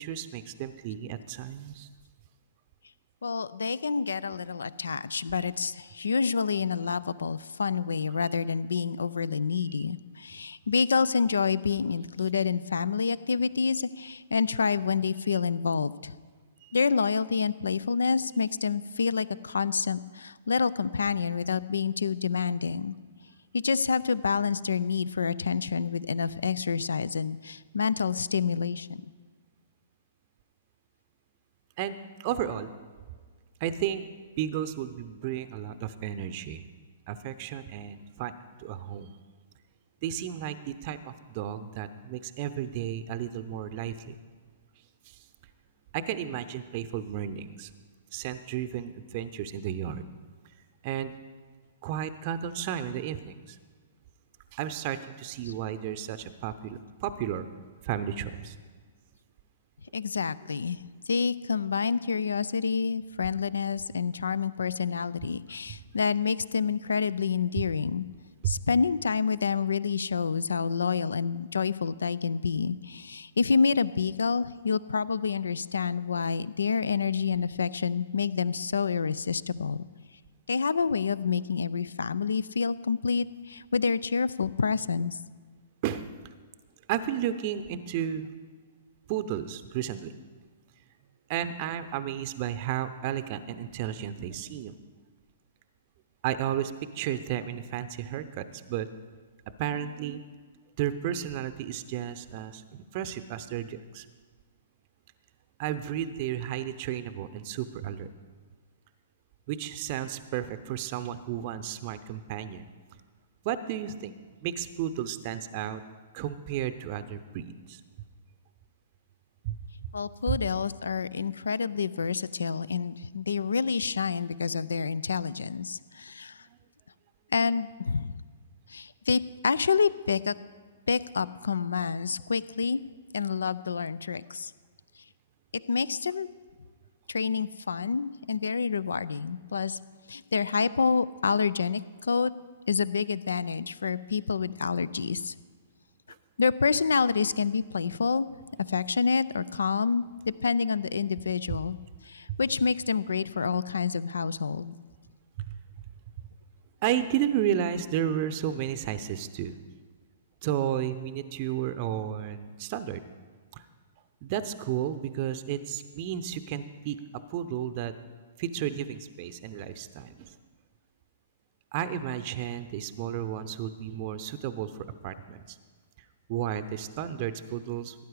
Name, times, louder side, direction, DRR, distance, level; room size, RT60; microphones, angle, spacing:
voice 1, 0.0-1.9 5.4-5.5 9.7-9.8 15.3-15.4 16.6-16.8 31.8-32.7 33.6-34.0 34.4-36.7 37.1-38.3 38.6-39.1 40.0-44.1 45.0-45.3 45.9-47.7 48.1-50.0 50.8-51.1 51.8-53.6 54.5-57.5 57.8-58.6 68.4-68.6 85.8-86.1 86.9-88.3 89.1-90.1 91.3-94.7 96.2-98.9 99.5-100.3 100.8-104.1 105.6-108.1 109.5-112.7 113.4-114.1 114.4-115.8 116.1-117.8 119.4-119.6 120.3-120.4 121.2-121.3 126.5-126.6 152.3-152.4 155.4-155.6 156.8-159.5 160.4-163.0 163.5-163.6 164.2-167.0 167.3-167.9 168.4-170.4 171.7-175.6 176.3-178.0, right 10 dB, 40° right, 11 dB, 0.6 m, -33 dB
voice 2, 3.2-16.1 16.7-22.9 23.5-29.0 55.5-55.6 59.9-68.1 68.4-79.9 80.5-85.2 119.9-126.4 127.3-128.2 128.7-130.3 130.9-132.8 133.1-134.5 135.7-136.3 137.1-139.8 140.1-142.3 142.7-145.3 146.4-148.3 148.7-151.8 152.0-154.8, left 5 dB, 65° left, 19 dB, 0.4 m, -28 dB
17.0 x 9.3 x 5.0 m, 1.5 s
figure-of-eight pair, 115°, 0 cm